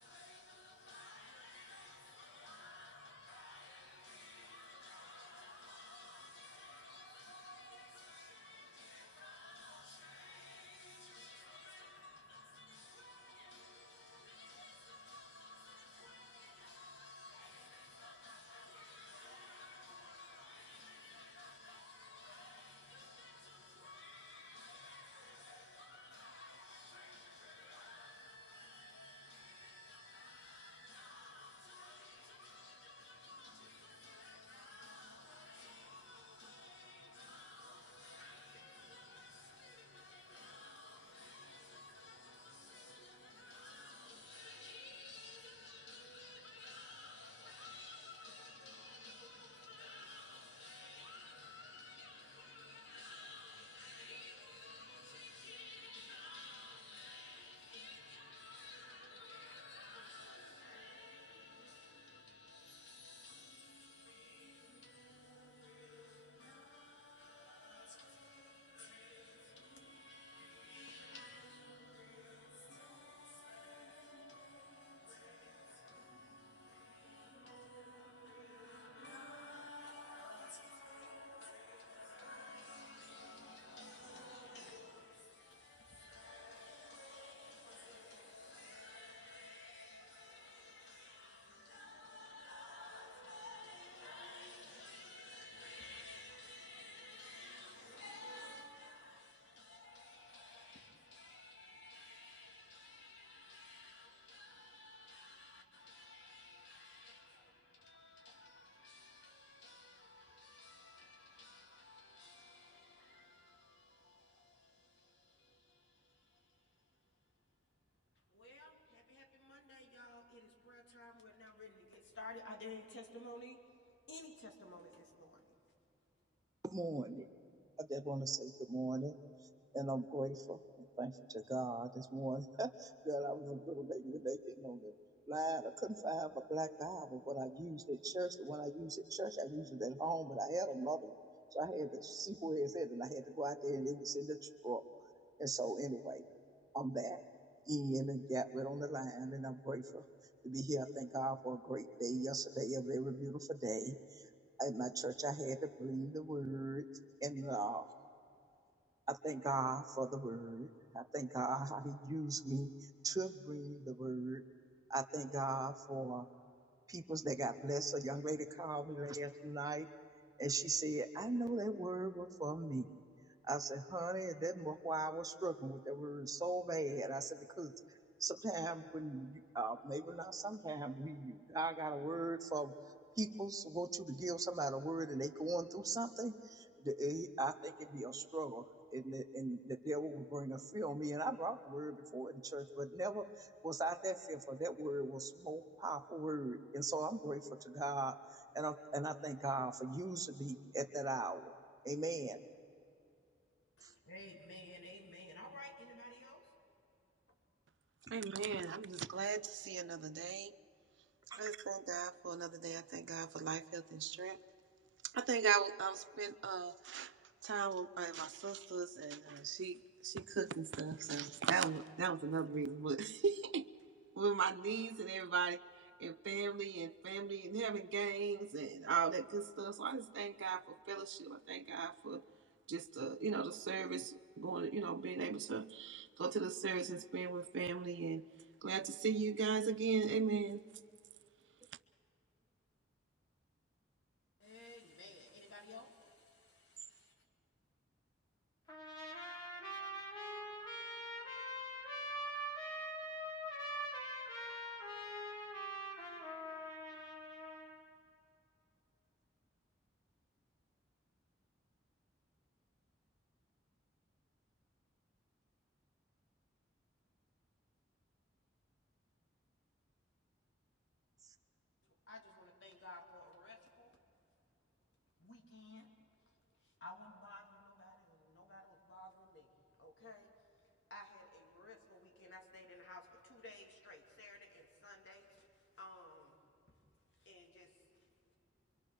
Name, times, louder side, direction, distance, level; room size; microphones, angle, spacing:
voice 1, 0.0-117.1 118.3-125.6 203.8-206.5 244.4-247.1 272.1-274.0 275.2-276.0 276.2-276.3 276.6-280.3 280.9-286.4 287.2-288.1, left 2 dB, 90° left, 2.6 m, -55 dB
voice 2, 126.6-127.3 127.8-129.2 129.7-134.9 135.3-141.2 141.5-144.8 145.4-146.2 146.7-147.2 147.7-150.0 150.4-154.2 154.6-156.9 157.2-157.8 159.1-164.4 164.9-166.3 166.9-169.9 170.4-172.9 173.4-182.7 183.2-188.6 188.9-201.5 201.8-202.4 203.8-203.9 211.3-211.4, right 2 dB, 20° right, 0.9 m, -40 dB
voice 3, 208.1-210.5 211.4-214.4 215.1-217.1 217.4-223.7 224.2-225.6 226.0-232.2 232.7-238.2 238.6-240.6, right 6 dB, 90° right, 0.5 m, -38 dB
Trumpet, 248.7-257.8, equal, 25° left, 2.6 m, -44 dB
25.5 x 24.0 x 6.6 m
head